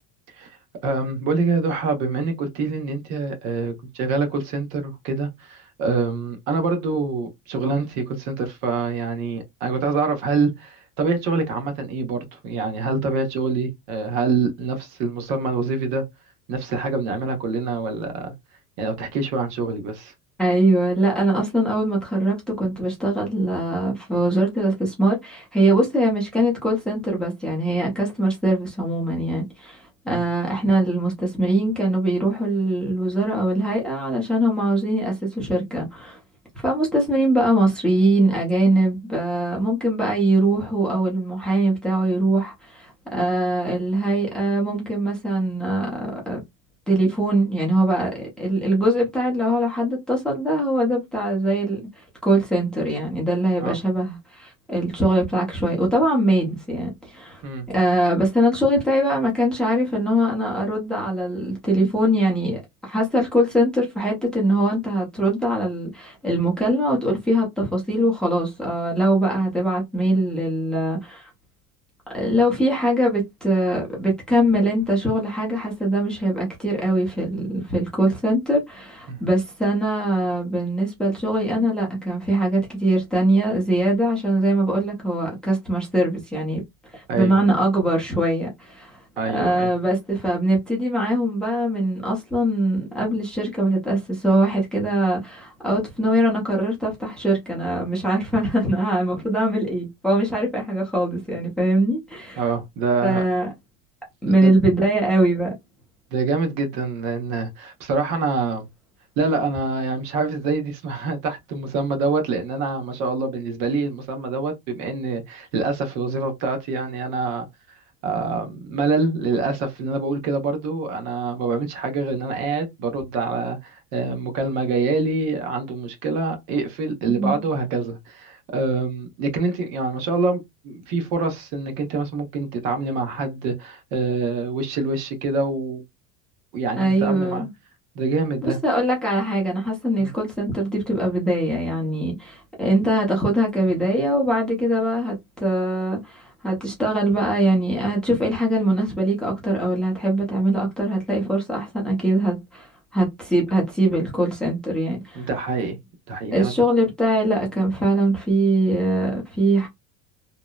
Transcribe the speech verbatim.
أم، بقول لك يا ضحى، بما انك قلت لي ان انت أه، كنت شغاله كول سنتر وكده. أم، انا برضو شغلانتي كول سنتر، فيعني انا كنت عايز اعرف هل طبيعه شغلك عامه ايه برضو؟ يعني هل طبيعه شغلي أه، هل نفس المسمى الوظيفي ده نفس الحاجه بنعملها كلنا، ولا يعني لو تحكي شويه عن شغلك بس. ايوه، لا انا اصلا اول ما اتخرجت كنت بشتغل آه، في وزارة الاستثمار. هي بص، هي مش كانت كول سنتر بس، يعني هي كاستمر سيرفيس عموما يعني. مم. آه، احنا المستثمرين كانوا بيروحوا الوزارة او الهيئة علشان هم عاوزين يأسسوا شركة. فمستثمرين بقى مصريين اجانب، آه، ممكن بقى يروحوا او المحامي بتاعه يروح آه، الهيئة. ممكن مثلا آه، تليفون، يعني هو بقى ال- الجزء بتاع اللي هو لو حد اتصل ده هو ده بتاع زي الكول سنتر، يعني ده اللي هيبقى اه. شبه الشغل بتاعك شوية، وطبعا ميلز يعني. مم. آه بس انا الشغل بتاعي بقى ما كانش عارف ان هو انا ارد على التليفون، يعني حاسه الكول سنتر في حته ان هو انت هترد على ال- المكالمه وتقول فيها التفاصيل وخلاص. آه لو بقى هتبعت ميل لل... لو في حاجه بت بتكمل انت شغل حاجه، حاسه ده مش هيبقى كتير قوي في ال... في الكول سنتر. بس انا بالنسبه لشغلي انا لا، كان في حاجات كتير تانية زياده، عشان زي ما بقولك هو كاستمر سيرفيس يعني ايوه، بمعنى اكبر شويه. ايوه، ايوه. آه بس فبنبتدي معاهم بقى من اصلا قبل الشركة ما تتأسس. هو واحد كده out of nowhere، انا قررت افتح شركة، انا مش عارفة انا المفروض اعمل ايه، هو مش عارف اي حاجة خالص يعني، فاهمني؟ اه، فمن ده البداية قوي بقى. ده جامد جدا، لان بصراحه انا لا لا انا يعني مش عارف ازاي دي اسمها تحت المسمى دوت، لان انا ما شاء الله بالنسبه لي المسمى دوت، بما ان للاسف الوظيفه بتاعتي يعني انا آه، ملل للاسف ان انا بقول كده. برضو انا ما بعملش حاجه غير ان انا قاعد برد على آه، مكالمه جايالي، عنده مشكله اقفل اللي مم. بعده وهكذا. أم، لكن انت يعني ما شاء الله في فرص انك انت مثلا ممكن تتعاملي مع حد آه، وش لوش كده، ويعني تتعاملي معاه. ايوه، ده جامد ده. بص اقول لك على حاجه، انا حاسه ان مم. الكول سنتر دي بتبقى بدايه يعني. انت هتاخدها كبدايه، وبعد كده بقى هت هتشتغل بقى، يعني هتشوف ايه الحاجه المناسبه ليك اكتر او اللي هتحب تعملها اكتر، هتلاقي فرصه احسن اكيد. هت هتسيب هتسيب الكول سنتر يعني. ده حقيقي، ده حقيقي انا كنت. الشغل بتاعي لا، كان فعلا في في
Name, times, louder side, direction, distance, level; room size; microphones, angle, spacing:
voice 1, 0.4-16.0 16.5-18.3 18.8-20.1 30.1-30.2 53.6-53.8 57.4-57.7 79.1-79.2 87.1-87.5 89.2-89.7 102.4-103.2 104.3-104.5 106.1-108.7 109.2-117.5 118.0-135.8 136.5-137.4 137.9-138.6 140.0-140.1 155.1-155.8 156.1-156.5, right 4 dB, 60° right, 1.0 m, -25 dB
voice 2, 20.4-36.2 36.6-46.4 46.9-51.8 52.2-57.4 57.7-71.3 72.1-86.6 86.9-89.0 89.3-102.4 103.0-103.5 104.2-105.5 127.1-127.4 136.8-137.5 138.6-145.2 145.4-152.7 152.9-155.3 156.3-159.7, right 1 dB, ahead, 0.6 m, -22 dB
2.8 x 2.0 x 2.2 m
cardioid pair, 160°, 37 cm